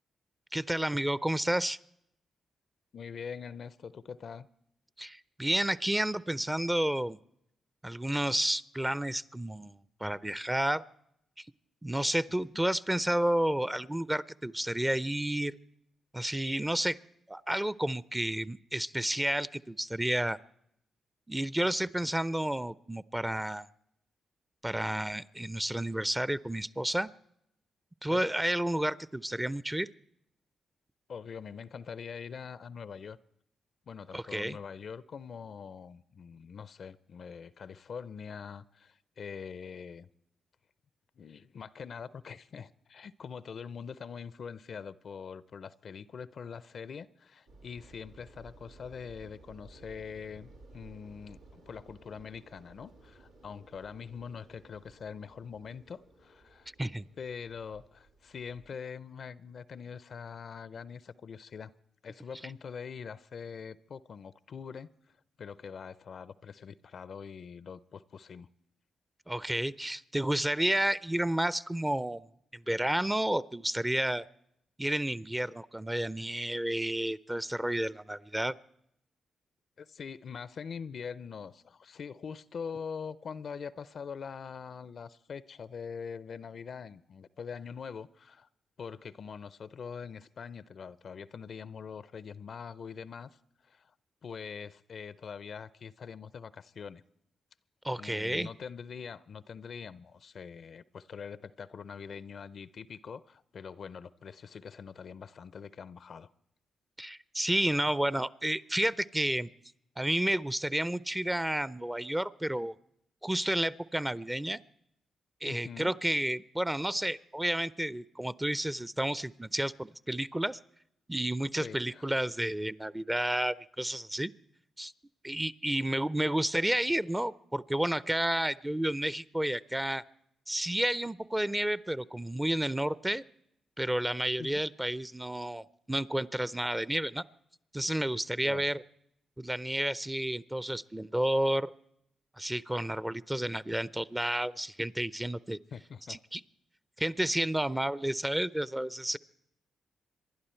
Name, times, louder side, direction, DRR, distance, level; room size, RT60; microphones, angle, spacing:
voice 1, 0.5-1.8 5.0-7.2 7.8-9.7 10.0-10.8 11.4-11.5 11.8-15.5 16.1-17.0 17.3-20.4 21.3-23.7 24.6-27.1 28.0-29.9 34.1-34.6 56.8-57.0 69.3-74.3 74.8-78.5 97.8-98.5 107.0-109.5 110.0-112.7 113.2-114.6 115.4-120.6 121.1-124.3 124.8-124.9 125.2-130.0 130.5-133.2 133.8-137.2 137.7-138.8 139.4-141.7 142.4-145.6 146.1-146.4 147.0-149.2, right 1 dB, 15° right, 19 dB, 0.5 m, -31 dB
voice 2, 2.9-4.5 28.1-28.2 31.1-33.2 33.9-40.1 41.2-56.7 57.2-61.7 62.0-64.9 65.4-68.5 79.8-88.5 88.8-93.3 93.6-93.9 94.2-97.0 98.0-106.3 115.4-115.9 121.6-122.1 134.4-134.6 138.4-138.7 145.7-146.2, left 6 dB, 60° left, 18 dB, 0.5 m, -43 dB
sound 1, 47.5-58.7, right 2 dB, 90° right, 1.6 m, -56 dB
26.5 x 11.5 x 4.4 m, 0.76 s
hypercardioid pair, 45°, 0 cm